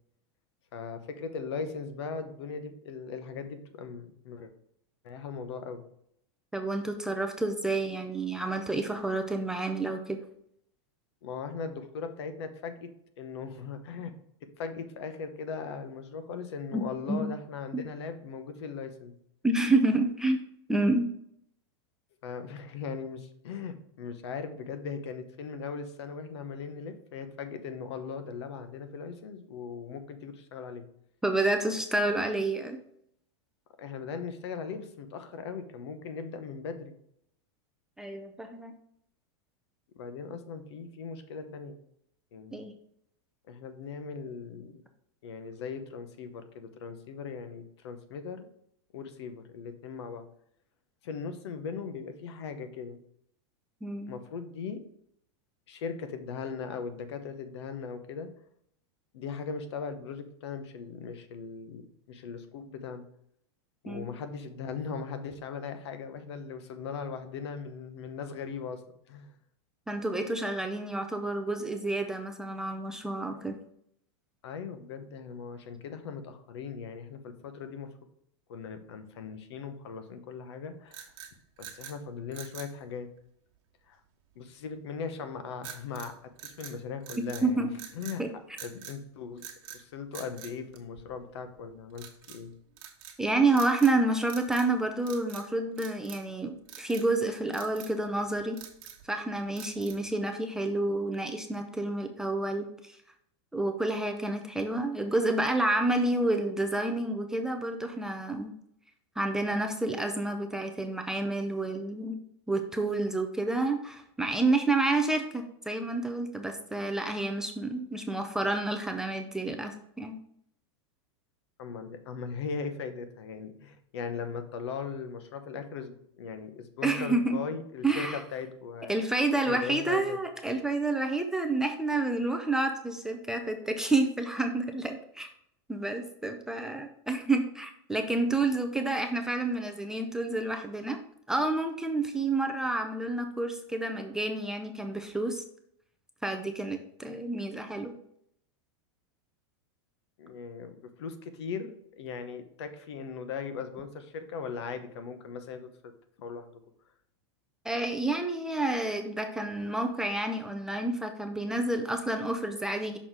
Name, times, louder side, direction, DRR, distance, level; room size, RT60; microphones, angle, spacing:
voice 1, 0.7-4.5 5.0-5.8 11.2-12.9 13.2-14.1 14.6-19.1 22.2-30.8 33.8-36.9 39.9-41.8 42.3-42.6 43.5-44.8 45.2-48.5 48.9-50.3 51.0-53.0 54.1-54.8 55.7-58.3 59.1-63.0 63.8-68.8 69.1-69.3 74.4-77.9 78.5-81.1 81.6-83.1 83.9-84.0 84.4-87.7 87.9-88.2 88.6-89.4 89.7-92.5 121.6-128.9 129.4-130.2 150.2-151.7 152.0-155.9 156.2-156.6, left 5 dB, 70° left, 9 dB, 1.0 m, -39 dB
voice 2, 6.5-10.2 16.7-17.2 19.4-20.4 20.7-21.1 31.2-32.8 38.0-38.7 42.5-42.7 53.8-54.1 63.9-64.1 69.9-73.6 87.4-87.7 88.2-88.3 93.2-98.6 99.1-103.0 103.5-108.5 109.2-120.2 126.8-127.4 127.8-128.2 128.9-135.3 135.7-141.0 141.3-145.4 146.2-148.0 157.7-163.0, right 2 dB, 5° right, 4 dB, 0.4 m, -29 dB
sound 1, 80.9-82.0 82.3-82.7 85.6-86.1 86.4-87.5 87.7-88.2 88.6-89.0 89.4-89.8 90.1-91.3 91.9-92.4 92.8-93.2 93.5-94.0 94.2-94.7 95.0-95.5 95.8-96.3 96.7-97.1 97.5-97.9 98.4-99.1 99.6-100.1, right 9 dB, 55° right, 1.3 m, -46 dB
6.1 x 4.0 x 4.6 m, 0.71 s
supercardioid pair, 160°, 15 cm